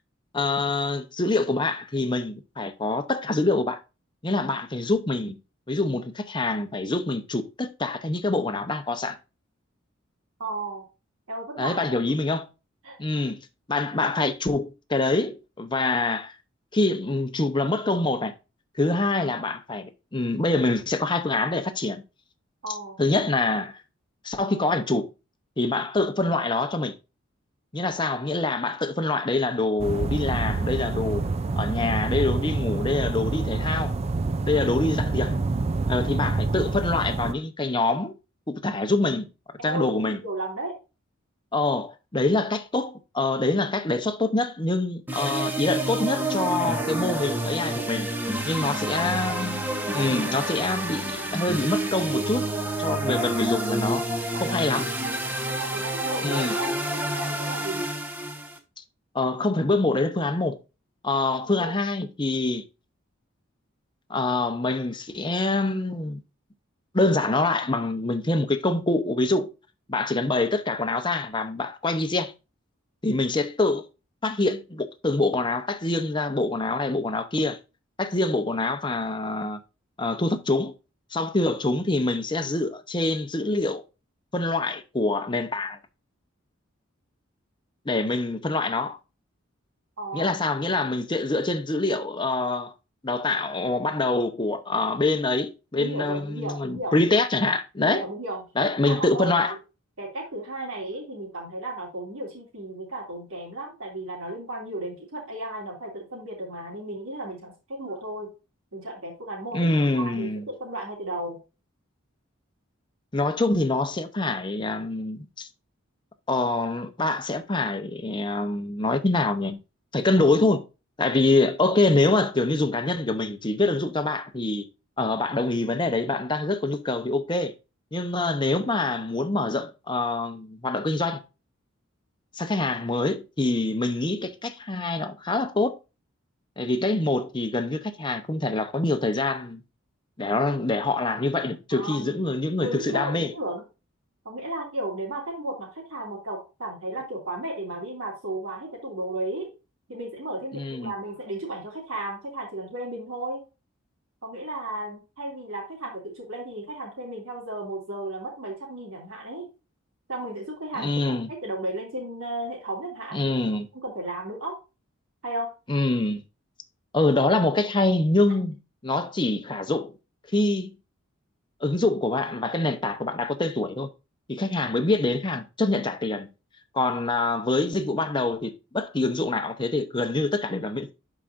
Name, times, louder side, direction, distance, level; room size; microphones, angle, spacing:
voice 1, 0.3-3.8 4.2-5.4 5.7-9.2 11.6-12.5 13.0-16.3 16.7-18.3 18.8-22.0 23.0-23.8 24.2-25.1 25.6-26.9 27.7-31.3 31.6-33.9 34.4-35.4 35.9-38.1 38.5-39.3 39.6-40.2 41.5-48.1 48.4-49.6 49.9-52.4 52.8-54.0 54.4-54.9 56.2-56.5 59.1-60.6 61.0-62.6 64.1-66.2 66.9-69.5 69.9-72.3 73.0-73.9 74.2-77.6 78.0-79.6 80.0-80.7 81.1-83.8 84.3-85.8 87.9-89.0 90.1-92.7 93.0-98.1 98.6-99.5 109.5-110.5 113.1-115.5 116.3-119.6 119.9-120.6 121.0-124.7 125.0-127.5 127.9-131.2 132.3-135.7 136.6-139.6 140.2-143.3 150.5-150.9 160.8-161.3 163.1-163.7 165.7-166.2 166.9-168.6 168.8-170.0 170.3-170.7 171.6-173.9 174.3-176.3 176.7-180.9, left 2 dB, 25° left, 0.8 m, -25 dB
voice 2, 10.4-10.9 11.3-11.8 12.8-13.0 22.6-23.0 39.6-40.8 53.2-53.3 54.1-54.6 55.0-55.1 55.5-57.8 61.4-61.7 90.0-90.3 95.7-96.9 97.8-98.4 98.8-99.6 100.0-108.3 108.7-111.4 141.7-142.2 142.6-143.6 144.2-149.5 149.9-153.4 154.2-159.5 160.1-163.2 163.8-164.6 165.2-165.5, right 1 dB, 85° right, 2.6 m, -34 dB
sound 1, 29.8-37.3, right 3 dB, 30° right, 0.4 m, -27 dB
sound 2, 45.1-58.6, right 1 dB, 10° right, 0.9 m, -29 dB
12.0 x 4.9 x 2.6 m
head